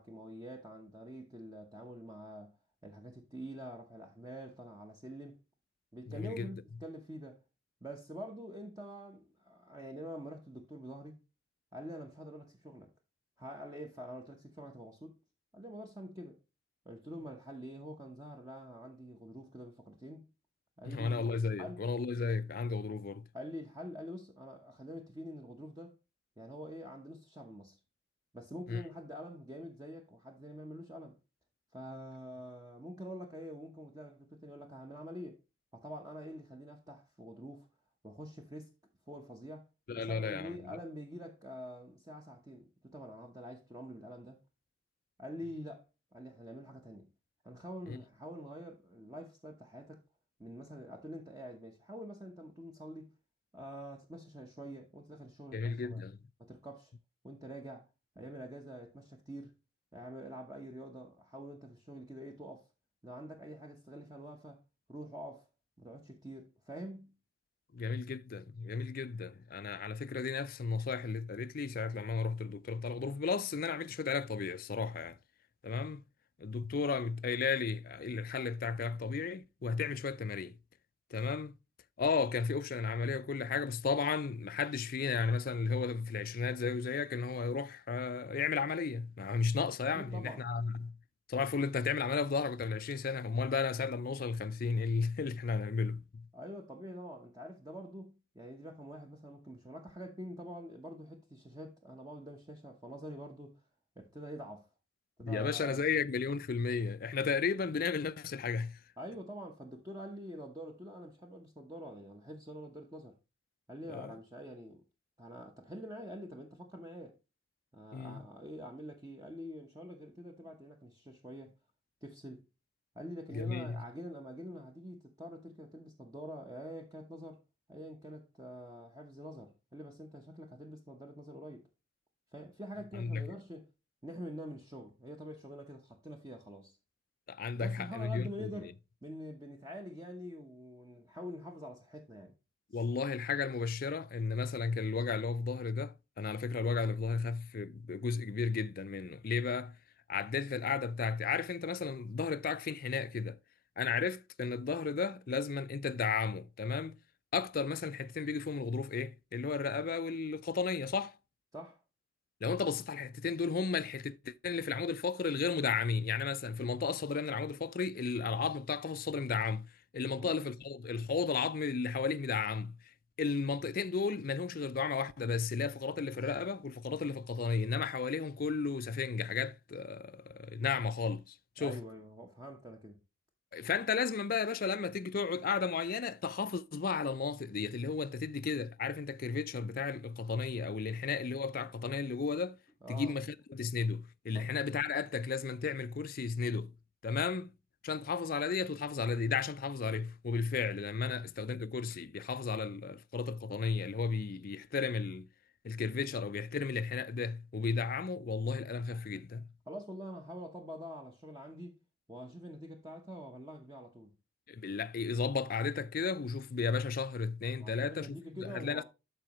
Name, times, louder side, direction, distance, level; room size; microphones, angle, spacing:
voice 1, 0.0-2.5 2.8-5.4 5.9-7.4 7.8-11.2 11.7-12.9 13.4-15.2 15.5-16.4 16.8-20.3 20.8-21.3 21.6-21.8 23.3-25.9 26.4-27.8 28.3-31.2 31.7-35.4 35.7-37.7 38.0-38.7 39.1-39.7 39.9-44.4 45.2-45.9 46.1-47.1 47.4-50.0 50.4-53.1 53.5-56.0 56.4-56.9 57.2-57.9 58.2-59.5 59.9-62.7 63.0-64.6 64.9-65.5 65.8-67.1 89.9-90.4 96.3-103.6 104.0-104.7 105.2-105.8 109.0-113.1 113.7-114.8 115.2-117.2 117.7-121.5 122.0-122.5 122.9-127.4 127.7-131.7 132.3-133.7 134.0-136.7 137.5-138.7 139.0-142.3 161.5-161.8 170.1-170.3 181.6-183.0 191.0-191.1 192.8-193.2 194.3-194.5 209.7-211.8 212.1-214.1 217.6-218.8, equal, 20° right, 0.9 m, -46 dB
voice 2, 6.1-6.5 20.8-23.2 28.7-28.8 39.9-40.8 47.9-48.0 55.5-56.2 67.7-75.2 75.6-76.0 76.4-80.6 81.1-81.5 82.0-91.0 91.3-96.3 105.2-108.8 113.9-114.1 117.9-118.2 123.3-123.8 132.9-133.3 137.3-138.5 142.7-149.8 150.1-153.4 153.8-157.0 157.3-161.2 162.4-172.8 173.2-181.8 183.5-192.6 192.9-196.7 197.0-197.5 197.8-205.3 205.6-209.5 214.5-218.8, left 5 dB, 50° left, 0.4 m, -34 dB
12.5 x 4.8 x 3.0 m
head